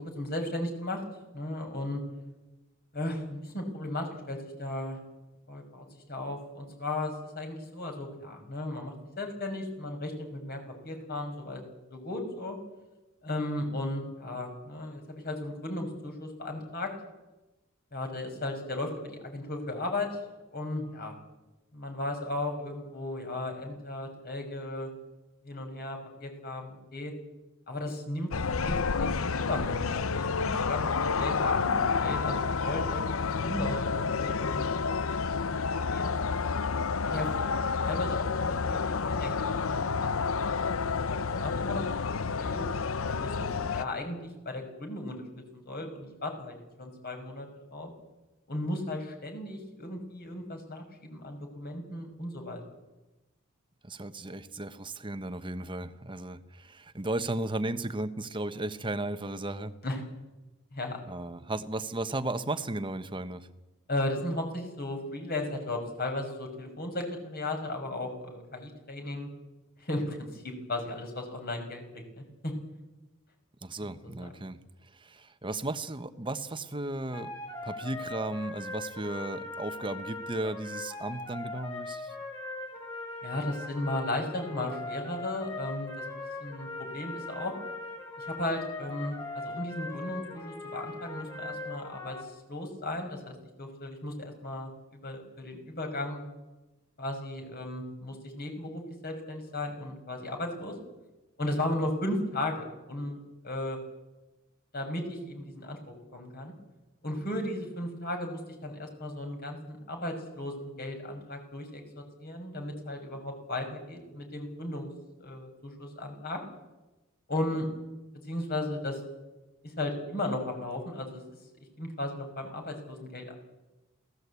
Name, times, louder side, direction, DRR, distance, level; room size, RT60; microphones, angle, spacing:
voice 1, 0.1-1.0 1.3-2.0 2.9-5.0 5.5-11.6 11.9-12.6 13.2-16.9 17.9-20.2 20.5-21.1 21.7-24.9 25.4-27.1 27.7-34.6 35.4-36.1 37.0-37.3 37.8-40.3 40.9-45.2 45.5-47.9 48.5-52.6 59.8-60.0 60.7-61.0 63.9-69.3 69.8-72.5 74.2-74.3 83.2-86.0 86.4-87.5 88.2-96.2 97.0-100.8 101.4-103.2 103.4-103.8 104.7-106.5 107.0-114.9 115.2-116.4 117.3-117.7 118.2-119.0 119.6-121.2 121.8-123.3, left 1 dB, 50° left, 4 dB, 5.7 m, -36 dB
sound 1, 28.3-43.8, left 5 dB, 75° left, 0.7 m, -29 dB
voice 2, 53.8-59.7 61.1-63.5 73.6-77.3 77.6-82.1, right 2 dB, 25° right, 10 dB, 1.2 m, -35 dB
sound 2, 77.1-92.2, left 2 dB, 20° left, 5.7 m, -40 dB
27.5 x 17.5 x 8.4 m, 1.1 s
head